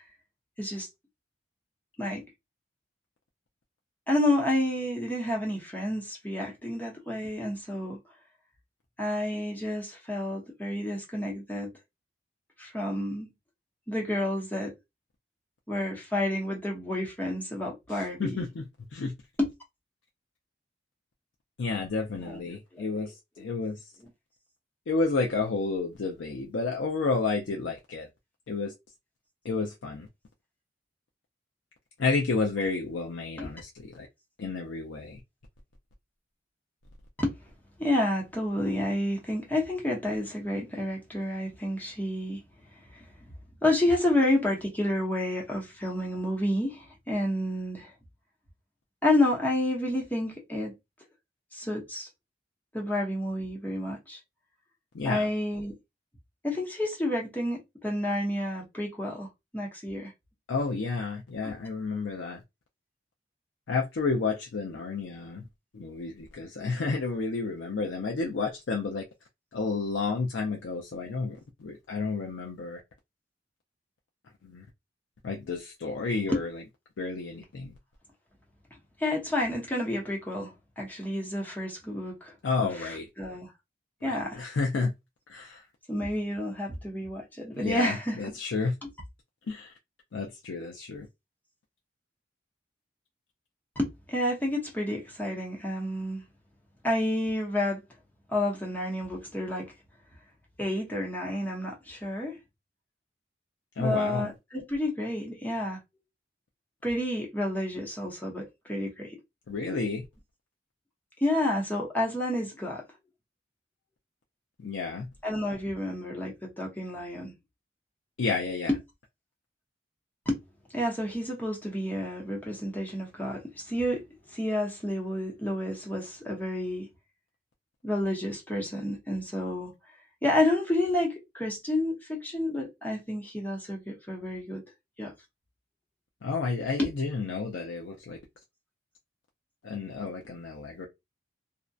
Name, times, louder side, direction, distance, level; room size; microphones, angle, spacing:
voice 1, 4.1-8.0 9.0-11.7 12.6-13.3 13.9-14.7 15.7-18.4 19.4-19.5 22.2-22.4 22.7-23.1 33.4-33.5 37.2-37.3 37.8-42.4 43.6-47.9 49.0-50.7 51.5-52.1 52.7-54.2 55.0-55.7 56.4-59.3 59.5-60.1 61.4-61.5 76.3-76.4 79.0-82.3 82.6-83.5 84.0-84.4 85.9-88.4 88.8-88.9 93.8-96.2 96.8-97.8 98.3-99.7 100.6-102.4 103.8-105.8 106.8-109.2 111.2-112.8 115.2-117.3 118.7-118.8 120.3-120.4 120.7-126.9 127.8-129.7 130.2-134.6 135.0-135.1 136.8-136.9, left 1 dB, 10° left, 0.8 m, -30 dB
voice 2, 18.2-18.6 18.9-19.1 21.6-23.8 24.9-28.1 28.5-28.7 29.4-30.1 32.0-34.1 34.4-35.2 54.9-55.3 60.5-62.4 63.7-65.4 65.7-69.0 69.5-72.8 74.4-74.7 75.2-76.5 77.0-77.7 82.4-83.0 84.0-84.9 85.3-85.6 87.6-88.7 89.5-89.7 90.1-91.1 103.8-104.3 109.5-110.0 114.6-115.1 118.2-118.7 136.2-138.2 139.6-140.9, left 4 dB, 80° left, 0.5 m, -31 dB
2.6 x 2.1 x 2.3 m
head